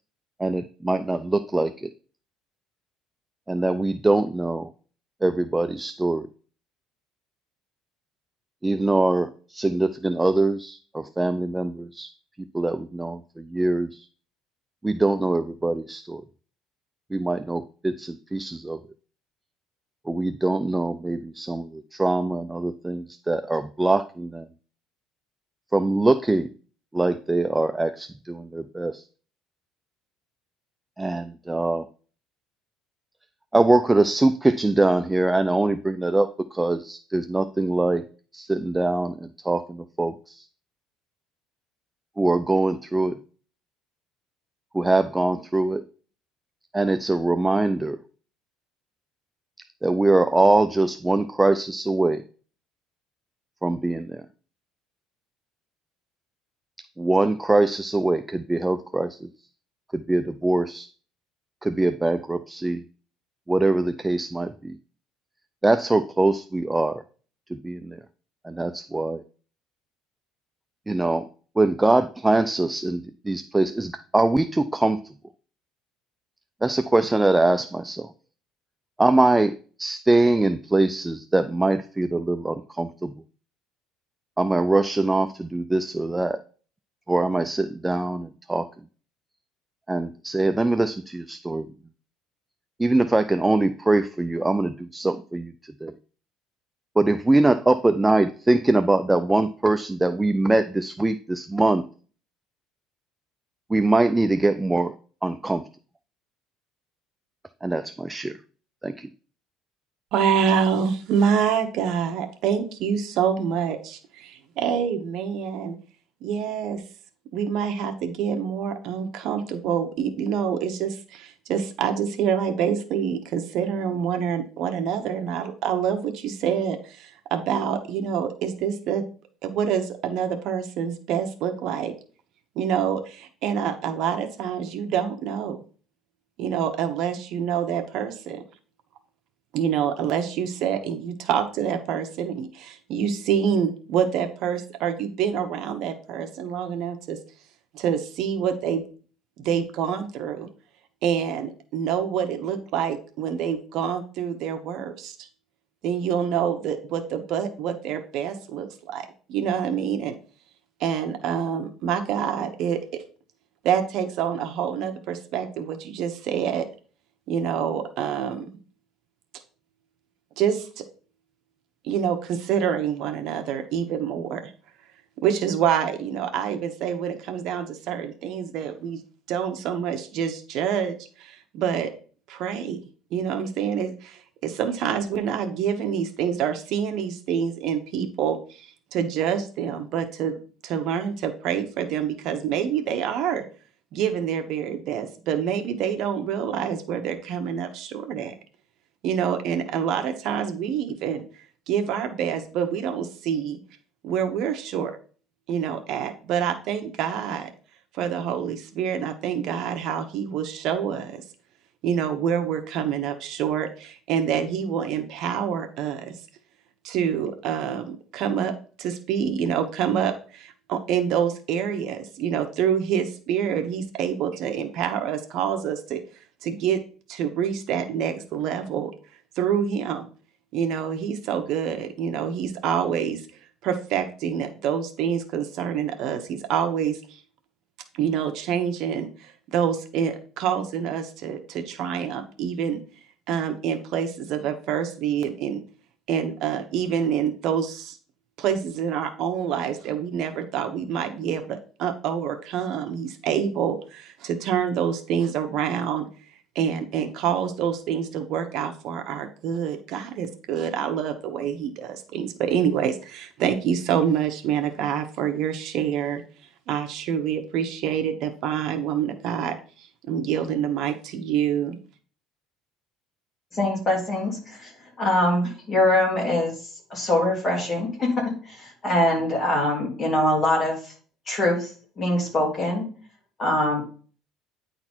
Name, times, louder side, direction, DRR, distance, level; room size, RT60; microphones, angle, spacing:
voice 1, 0.4-1.9 3.5-4.7 5.2-6.3 8.6-12.1 12.5-14.1 14.8-16.2 17.1-18.8 20.1-24.5 25.7-26.5 26.9-29.0 31.0-31.9 33.5-38.0 38.3-40.5 42.2-43.2 44.7-45.8 46.7-48.0 49.8-52.2 53.6-54.2 57.0-59.3 59.9-60.9 61.6-62.8 63.5-64.8 65.6-67.0 67.5-68.0 68.4-69.2 70.9-71.3 71.6-75.0 76.6-78.1 79.0-83.1 84.4-86.4 87.1-88.7 89.9-91.7 92.8-95.9 97.0-101.8 103.7-104.9 105.2-105.6 107.6-108.4 108.8-109.1, right 2 dB, 10° right, 9 dB, 0.3 m, -23 dB
voice 2, 110.1-115.8 116.2-116.8 117.3-129.0 129.4-131.9 132.5-135.6 136.4-138.4 139.5-147.2 147.7-148.9 149.4-150.5 151.0-155.3 155.8-160.2 160.8-163.0 163.6-166.7 167.3-168.5 170.4-170.8 171.8-174.5 175.2-179.0 179.3-181.9 182.3-182.8 183.1-190.4 190.6-193.4 193.9-198.3 199.0-201.2 201.7-203.6 204.0-204.9 205.5-207.5 207.9-211.2 211.8-216.2 216.8-218.5 218.8-226.0 226.4-226.8 227.1-228.9 229.4-230.1 230.5-233.2 233.6-237.2 238.0-242.8 243.3-245.6 246.1-248.0 248.4-256.1 256.5-266.2 266.7-271.8, right 8 dB, 60° right, 6 dB, 1.1 m, -26 dB
voice 3, 273.5-274.7 275.0-276.5 276.9-280.9 281.3-281.7 282.0-282.9 283.4-283.8, left 1 dB, 25° left, -2 dB, 3.4 m, -23 dB
9.6 x 4.0 x 4.4 m, 0.39 s
cardioid pair, 150°, 0 cm